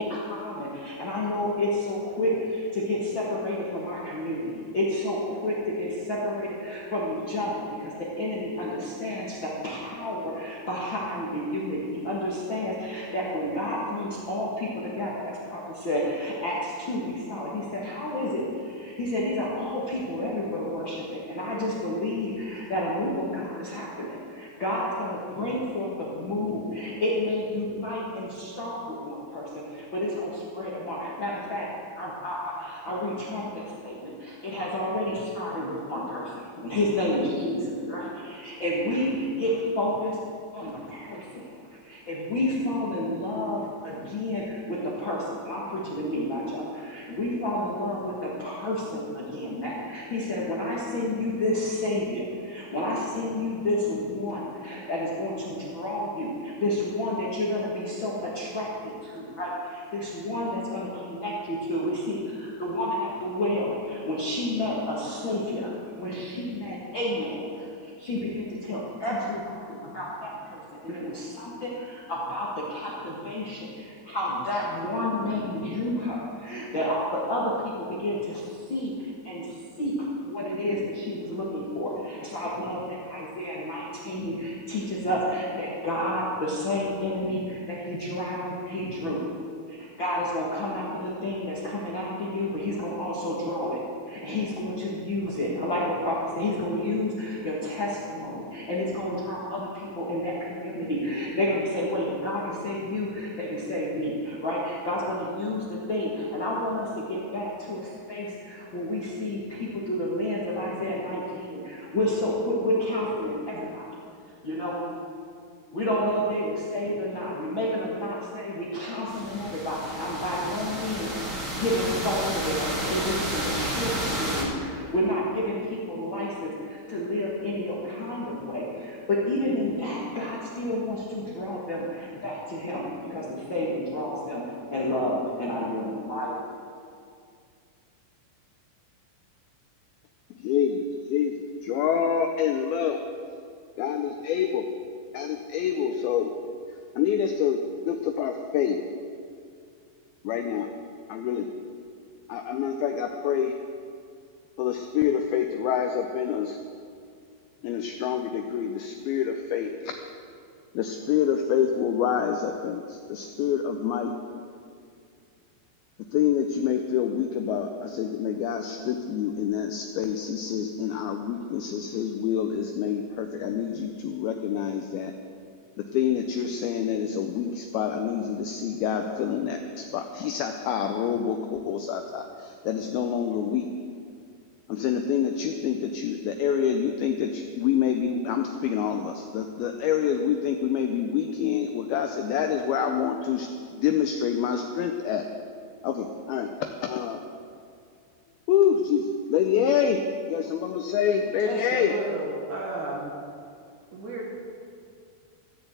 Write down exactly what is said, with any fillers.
common. And I know it's so quick to get separated from our community. It's so quick to get separated from each other because the enemy understands the power behind the unity. He understands that when God brings all people together, as Prophet said, Acts two, we saw it. He said, how is it? He said, these are all people everywhere worshiping. And I just believe that a move of God is happening. God's going to bring forth a move. It may unite and start with one person, but it's going to spread apart. Matter of fact, I, I, I read Trumpet's statement. It has already started with one person. His name is Jesus, right? If we get focused on the person, if we fall in love again with the person, I'm preaching to me, not y'all. We fall in love with the person again. Now, he said, when I send you this Savior, when I send you this one that is going to draw you, this one that you're going to be so attracted to, right? This one that's going to connect you to. We see the woman at the well, when she met a Savior, when she met Amen, she began to tell everybody about that person. And it was something about the captivation, how that one man drew her, that all the other people began to seek and seek what it is that she was looking for. So I love that Isaiah nineteen teaches us that God, the same enemy that he drowned, he drew. God is going to come after the thing that's coming after you, but he's going to also draw it. He's going to use it. I like what Prophet said. He's going to use your testimony, and it's going to draw other people in that community. They're going to say, wait, if God can save you, they can save me, right? God's going to use the thing. And I want us to get back to a space where we see people through the lens of Isaiah nineteen. We're so quick, we're counseling everybody. You know, we don't know if they were saved or not. We make them not saved. We counseling everybody. I'm by no means giving folks. We're not giving people license to live any kind of way. But even in that, God still wants to draw them back to him because the Savior draws them in love. And I will invite. Jesus, Jesus, draw in love. God is able. God is able. So I need us to lift up our faith right now. I really, I, I matter of fact, I pray for the spirit of faith to rise up in us in a stronger degree. The spirit of faith. The spirit of faith will rise up in us. The spirit of might. The thing that you may feel weak about, I say, may God strengthen you in that space. He says, in our weaknesses, his will is made perfect. I need you to recognize that. The thing that you're saying that is a weak spot, I need you to see God filling that spot. That is no longer weak. I'm saying the thing that you think that you, the area you think that you, we may be, I'm speaking to all of us, the, the areas we think we may be weak in, well, God said, that is where I want to demonstrate my strength at. Okay, all right. Uh, woo, Jesus. Lady A, you got something to say? Lady A. Uh, we're,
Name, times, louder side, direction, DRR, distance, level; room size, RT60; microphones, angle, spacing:
voice 1, 0.0-7.9 8.2-31.7 32.0-40.2 40.5-58.7 59.0-89.2 89.7-93.8 94.1-113.9 114.4-114.8 115.7-134.4 134.7-136.3, left 1 dB, 55° left, -6 dB, 1.3 m, -30 dB
sound 1, 119.1-124.4, right 1 dB, 30° right, 1.6 m, -31 dB
voice 2, 140.4-140.8 141.1-143.0 143.8-144.7 145.1-146.3 147.0-147.6 147.9-148.8 150.2-150.7 151.1-151.5 152.3-153.6 154.6-156.6 157.6-159.9 160.7-164.1 166.1-175.1 175.8-183.7 184.7-195.3 195.8-197.2 198.5-201.9, left 8 dB, 90° left, 5 dB, 2.1 m, -27 dB
voice 3, 201.2-203.1 203.9-204.4, right 2 dB, 60° right, -2 dB, 2.2 m, -33 dB
15.5 x 6.9 x 8.1 m, 2.3 s
omnidirectional pair, 5.1 m